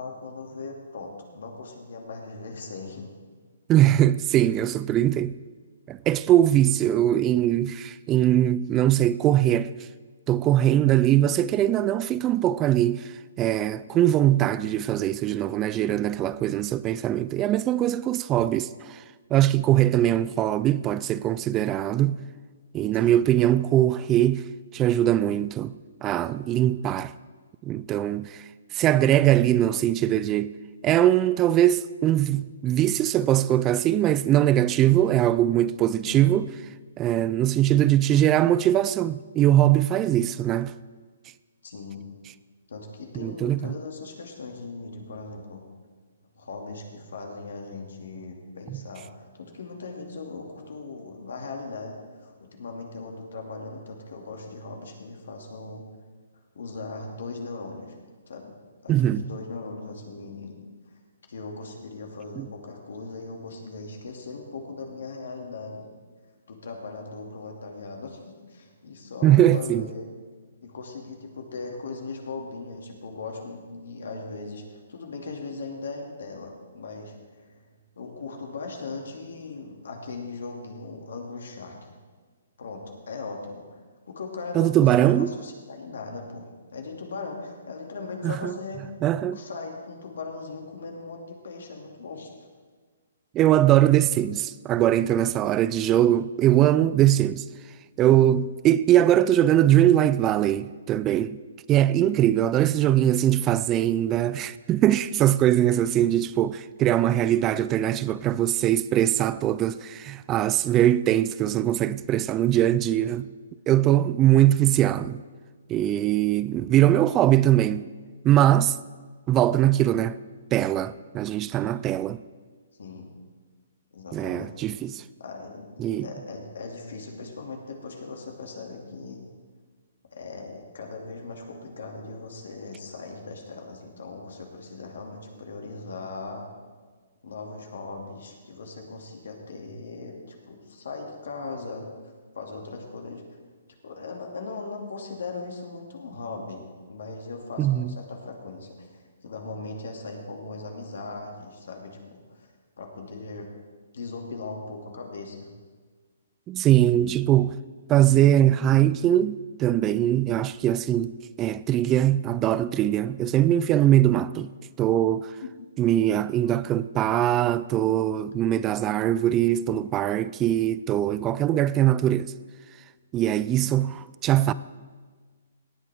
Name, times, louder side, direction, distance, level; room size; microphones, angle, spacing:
voice 1, 0.0-3.1 10.8-11.1 23.0-23.3 36.0-36.4 41.6-42.0 42.7-45.6 46.4-55.9 56.5-57.9 58.3-60.6 61.3-65.9 66.5-70.1 70.6-77.6 78.0-81.9 82.6-83.8 84.1-88.9 89.3-92.3 122.8-123.1 123.9-124.5 125.2-129.2 130.1-136.4 137.2-141.9 142.3-143.2 143.8-152.5 152.8-153.5 153.9-155.5 165.4-165.5, left 3 dB, 75° left, 2.4 m, -39 dB
voice 2, 3.7-5.4 5.9-9.7 10.3-13.1 13.4-19.0 19.3-22.2 22.7-24.5 24.7-27.1 27.6-28.4 28.7-30.5 30.8-36.5 37.0-40.7 43.2-43.7 48.7-48.8 58.9-59.2 62.4-62.5 69.2-69.9 84.6-85.3 88.2-88.5 89.0-89.4 93.3-97.5 98.0-101.4 101.7-113.3 113.7-115.2 115.7-117.9 118.2-118.8 119.3-120.2 120.5-122.2 124.1-125.0 125.8-126.1 147.6-147.9 156.5-157.6 157.9-164.5 164.8-165.3 165.8-172.3 173.1-174.5, right 12 dB, 25° right, 0.3 m, -21 dB
17.5 x 9.0 x 3.6 m
hypercardioid pair, 140°, 0 cm